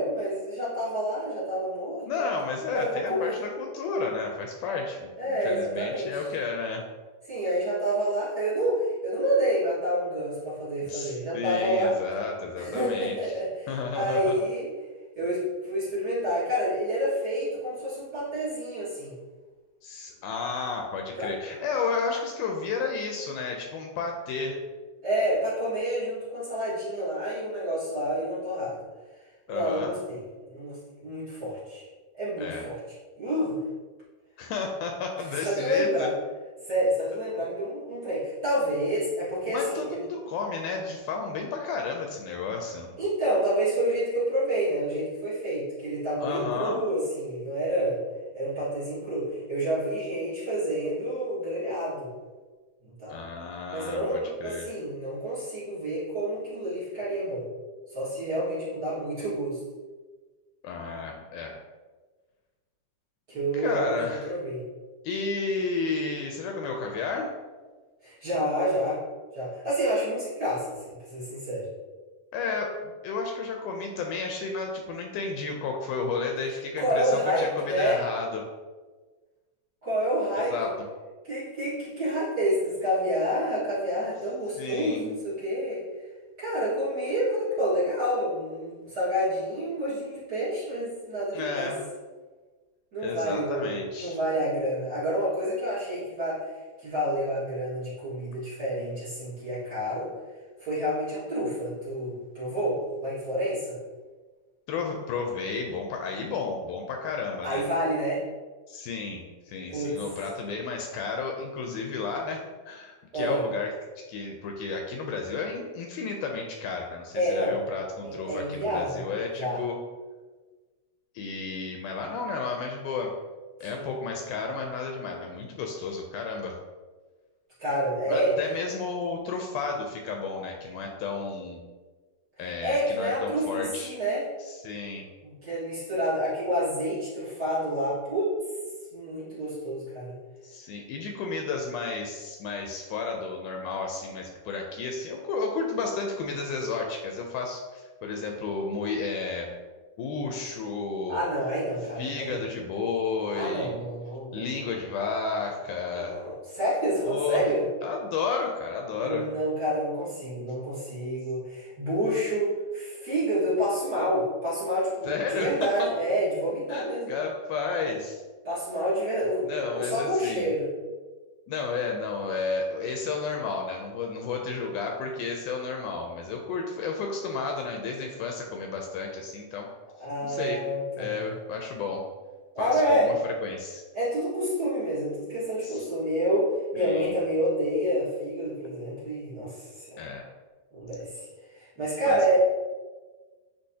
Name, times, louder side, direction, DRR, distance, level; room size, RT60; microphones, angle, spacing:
voice 1, 0.0-2.3 2.7-3.4 5.2-6.2 7.3-12.0 12.6-14.7 15.2-19.2 21.2-21.3 25.0-28.8 29.5-30.2 30.5-31.8 32.1-32.8 33.2-33.6 35.4-36.1 36.7-40.0 43.0-48.0 48.3-52.1 52.8-53.2 53.7-57.5 57.9-59.6 63.3-64.6 68.0-69.0 69.3-71.7 76.8-78.0 79.8-80.5 81.3-85.8 86.4-91.7 92.9-96.5 96.8-100.1 100.6-103.8 107.4-108.2 109.7-110.0 113.1-113.4 117.1-117.6 118.0-119.0 119.4-119.6 123.7-123.9 127.6-128.4 132.6-134.3 135.2-138.3 138.9-140.1 151.1-152.4 153.3-154.7 155.9-157.6 159.0-165.1 165.4-167.1 168.4-170.7 180.0-181.3 182.6-183.2 183.9-190.0 190.7-191.2 191.5-192.4, equal, 40° right, -10 dB, 1.9 m, -28 dB
voice 2, 2.0-6.9 10.8-13.2 13.7-14.3 19.8-24.6 29.5-30.0 32.4-32.7 34.4-36.1 39.5-42.9 46.2-46.8 53.1-54.7 60.6-61.5 63.5-64.4 65.0-67.3 72.3-78.4 80.4-80.7 84.6-85.0 91.3-91.8 93.0-94.2 104.7-107.7 108.7-113.7 114.1-119.8 121.2-123.1 123.6-126.6 128.1-131.6 132.4-133.9 134.4-135.0 140.4-149.5 150.0-151.2 152.0-153.7 154.3-156.2 157.0-157.5 157.8-159.3 165.1-165.5 165.8-165.9 166.7-168.2 169.5-170.5 171.5-179.7 180.2-180.6 181.0-182.0 182.6-183.8 185.6-185.9 186.8-187.2 190.0-190.2 192.1-192.4, left 4 dB, 80° left, 2 dB, 2.0 m, -32 dB
9.9 x 3.4 x 2.8 m, 1.3 s
omnidirectional pair, 3.9 m